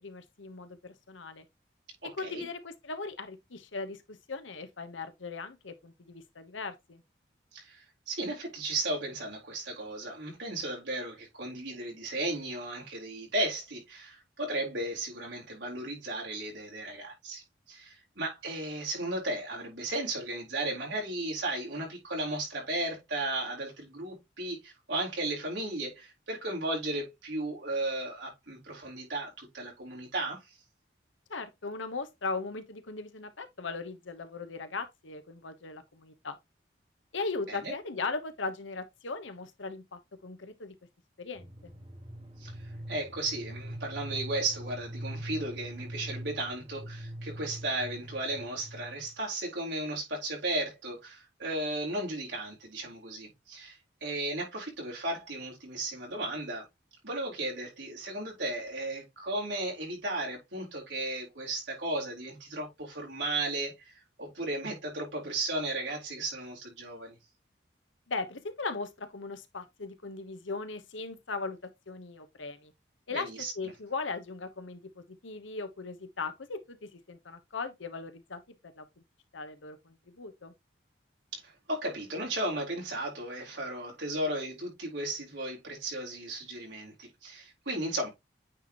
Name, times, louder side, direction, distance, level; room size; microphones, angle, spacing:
voice 1, 0.0-1.4 2.2-7.0 31.3-36.4 37.1-40.7 41.2-41.7 68.1-72.7 73.1-78.9 79.3-80.5, left 4 dB, 85° left, 1.1 m, -38 dB
voice 2, 2.0-2.5 7.5-30.4 37.5-37.7 42.4-56.7 57.0-67.2 73.1-73.5 81.3-88.1, right 2 dB, 70° right, 4.0 m, -35 dB
sound 1, 41.3-49.2, right 1 dB, 30° right, 1.5 m, -42 dB
9.0 x 4.5 x 3.0 m
head